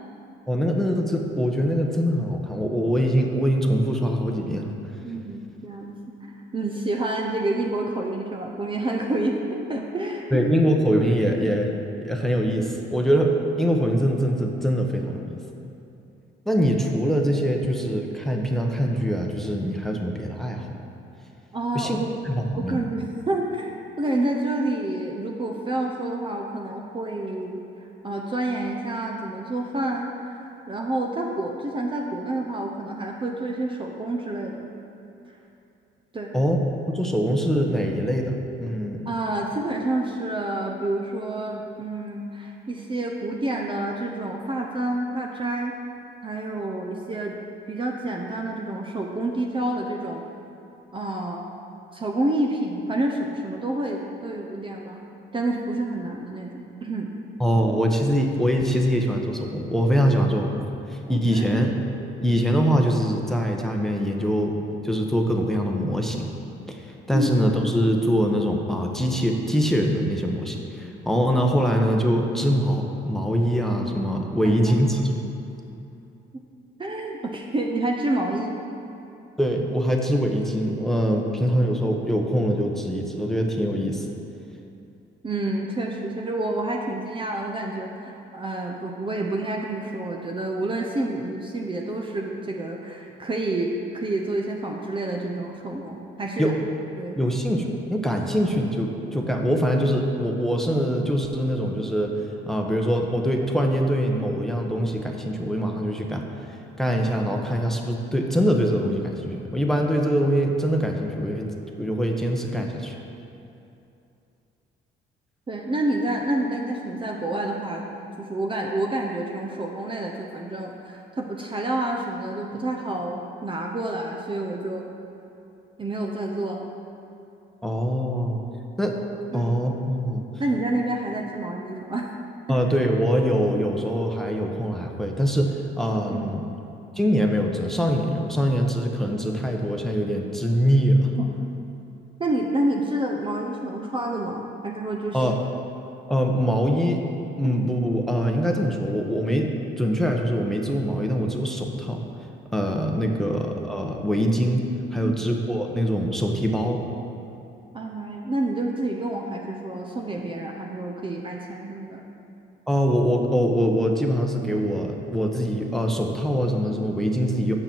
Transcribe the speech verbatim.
哦，那个那个真，我觉得那个真的很好看，我我我已经我已经重复刷了好几遍了。嗯，这样子。你喜欢这个英国口音是吧？伯明翰口音。对，英国口音也也也很有意思，我觉得英国口音真的真真真的非常有意思。那你除了这些，就是看平常看剧啊，就是你还有什么别的爱好吗？就兴趣爱好哦，我方面？感觉，我感觉在这里，如果非要说的话，我可能会呃钻研一下怎么做饭。然后在国之前在国内的话，我可能还会做一些手工之类的。对。哦，做手工是哪一类的？嗯，啊，基本上是比如说，嗯，一些古典的这种发簪、发摘，还有一些比较简单的这种手工滴胶的这种，啊，手工艺品，反正什么什么都会都有一点吧，但是不是很难的那种。哦，我其实也我也其实也喜欢做手工，我非常喜欢做手工。以以前以前的话，就是在家里面研究，就是做各种各样的模型，但是呢，都是做那种啊、机器机器人的那些模型。然后呢，后来呢，就织毛毛衣啊，什么围巾这种。OK，你还织毛衣？对，我还织围巾，呃，平常有时候有空了就织一织，我觉得挺有意思。嗯，确实，确实我我还挺惊讶的，我感觉，呃，不，我也不应该这么说，我觉得无论性别性别都是这个可以可以做一些纺织类的这种手工，还是有对。有兴趣，你感兴趣你就就干。我反正就是我我是就是那种就是啊、比如说我对突然间对某一样东西感兴趣，我就马上就去干干一下，然后看一下是不是对真的对这个东西感兴趣。我一般对这个东西真的感兴趣，我就我就会坚持干下去。对，那你在那你在但是你在国外的话，就是我感我感觉这种手工类的，就反正它不材料啊什么的都不太好拿过来，所以我就也没有再做。哦，那哦哦，那你在那边还在织毛衣是吗？呃，对，我有有时候还有空了还会，但是嗯，今年没有织，上一年有，上一年织可能织太多，现在有点织腻了。那你那你织的毛衣是能穿的吗？还是说就是呃呃，毛衣，嗯，不不不，呃，应该这么说，我我没准确来说是我没织过毛衣，但我织过手套，呃，那个呃围巾，还有织过那种手提包。啊，那你就是自己用，还是说送给别人，还是说可以卖钱什么的？啊、我我我我我基本上是给我我自己呃手套啊什么什么围巾自己用，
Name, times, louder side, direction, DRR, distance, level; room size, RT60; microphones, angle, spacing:
voice 1, 0.5-4.7 10.3-11.7 12.0-15.4 16.5-20.7 21.7-22.8 36.3-36.6 36.9-39.0 57.4-60.6 60.9-61.7 62.2-66.3 66.7-75.0 79.4-84.1 96.4-96.7 97.2-102.1 102.5-106.3 106.8-111.5 111.8-113.0 127.6-128.4 128.8-129.0 129.3-130.2 132.5-136.4 137.0-141.1 145.1-145.4 146.1-147.0 147.4-152.0 152.5-154.7 154.9-156.8 162.7-167.5, equal, ahead, 1 dB, 1.0 m, -23 dB
voice 2, 5.0-9.4 9.7-10.4 21.5-22.1 22.6-27.6 28.0-34.7 36.1-36.3 39.1-45.7 46.2-47.4 47.7-50.2 50.9-51.6 51.9-55.0 55.3-56.5 56.8-57.1 61.1-61.5 67.1-67.3 74.4-74.8 76.8-78.6 85.2-96.6 97.0-97.2 115.5-124.9 125.8-126.7 129.3-129.5 130.4-132.1 132.5-132.6 136.1-136.5 141.2-141.3 142.2-145.3 155.0-155.3 157.7-162.0, right 2 dB, 25° right, 1 dB, 0.8 m, -28 dB
6.6 x 6.0 x 7.4 m, 2.8 s
cardioid pair, 90°, 20 cm